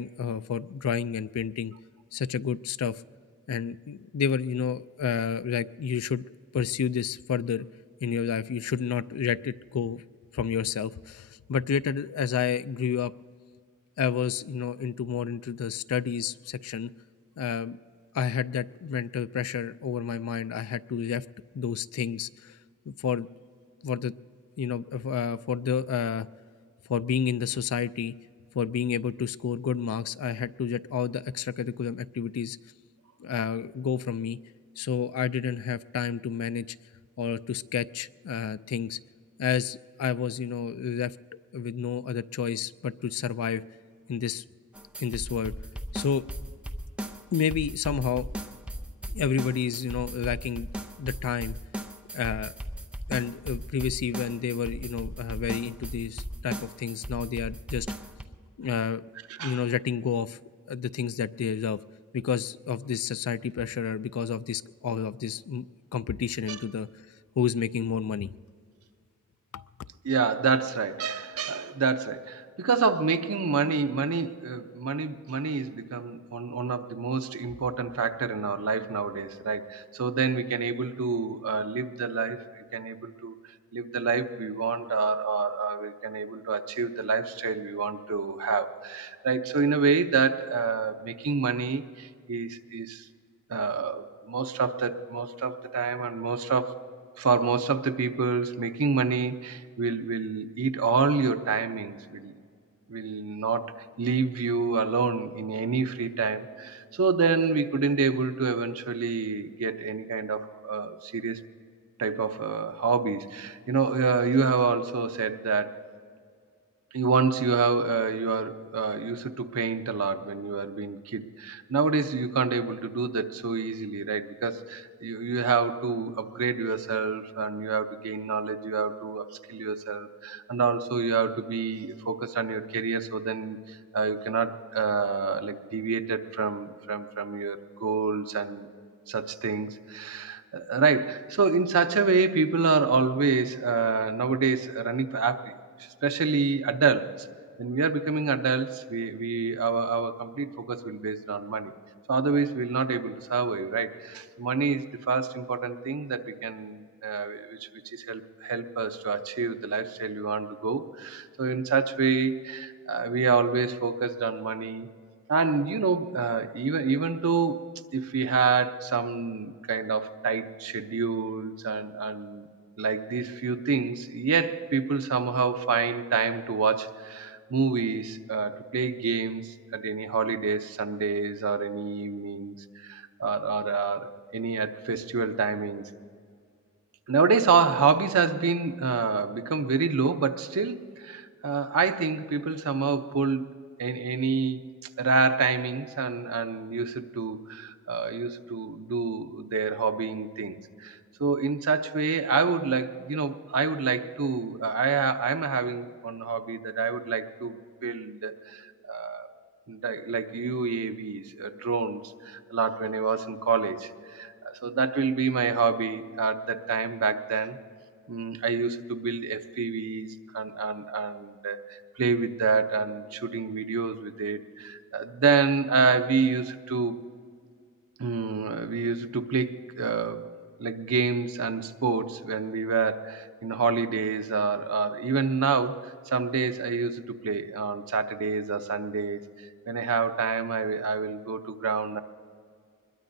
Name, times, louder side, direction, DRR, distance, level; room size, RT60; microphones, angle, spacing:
voice 1, 0.0-1.7 2.1-3.0 3.5-6.2 6.5-7.6 8.0-10.0 10.3-13.1 14.0-16.9 17.4-17.8 18.1-21.2 21.5-22.5 22.9-23.3 23.8-24.1 24.6-26.3 26.9-28.1 28.5-32.6 33.2-34.4 34.8-36.8 37.2-39.0 39.4-41.2 41.5-43.6 44.1-44.4 45.0-45.5 45.9-46.2 47.3-48.3 49.0-50.7 51.0-51.6 52.1-52.5 53.1-57.9 58.6-59.1 59.4-60.4 60.7-61.8 62.1-65.7 65.9-66.9 67.4-68.3 69.5-69.6, left 7 dB, 80° left, 16 dB, 0.4 m, -30 dB
sound 1, 44.8-58.2, equal, 5° right, 0.6 m, -37 dB
voice 2, 70.0-83.3 83.7-93.0 93.5-96.8 97.2-102.3 102.9-111.4 112.0-115.8 116.9-138.7 139.1-147.3 147.6-151.7 152.1-164.9 165.3-167.6 167.9-172.5 172.8-182.5 182.8-185.9 187.1-193.5 193.8-194.6 195.0-207.6 207.8-209.3 209.7-217.6 218.1-227.0 228.0-230.3 230.6-235.8 236.1-239.2 239.7-242.0, right 5 dB, 90° right, 8 dB, 0.7 m, -27 dB
23.0 x 21.0 x 2.7 m, 2.1 s
head